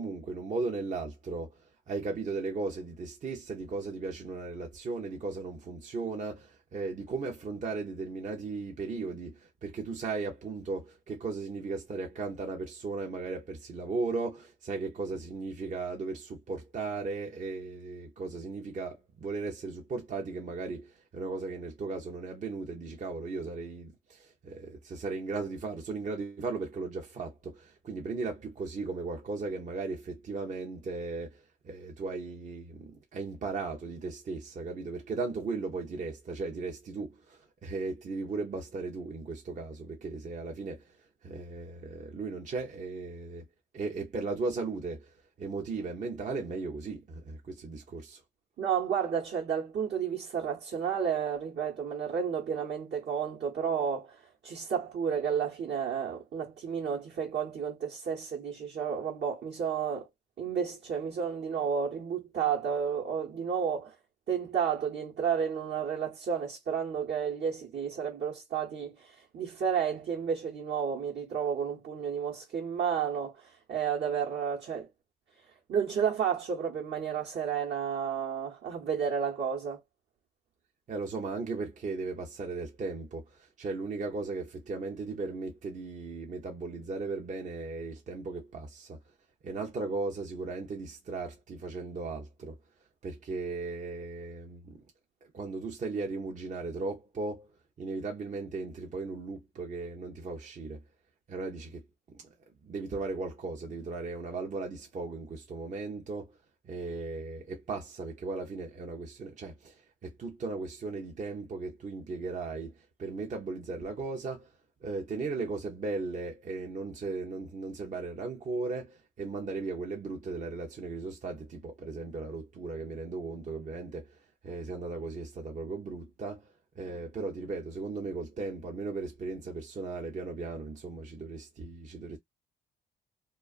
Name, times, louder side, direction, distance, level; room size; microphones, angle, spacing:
voice 1, 0.0-43.5 43.7-48.2 80.9-89.0 89.4-92.6 93.0-94.8 95.3-97.5 97.8-100.8 101.3-102.3 102.6-106.4 106.6-114.5 114.8-132.2, right 3 dB, 40° right, 0.6 m, -37 dB
voice 2, 48.6-60.1 60.4-64.0 64.3-74.9 75.7-79.8, right 7 dB, 55° right, 1.0 m, -31 dB
2.4 x 2.3 x 2.4 m
cardioid pair, 90°, 20 cm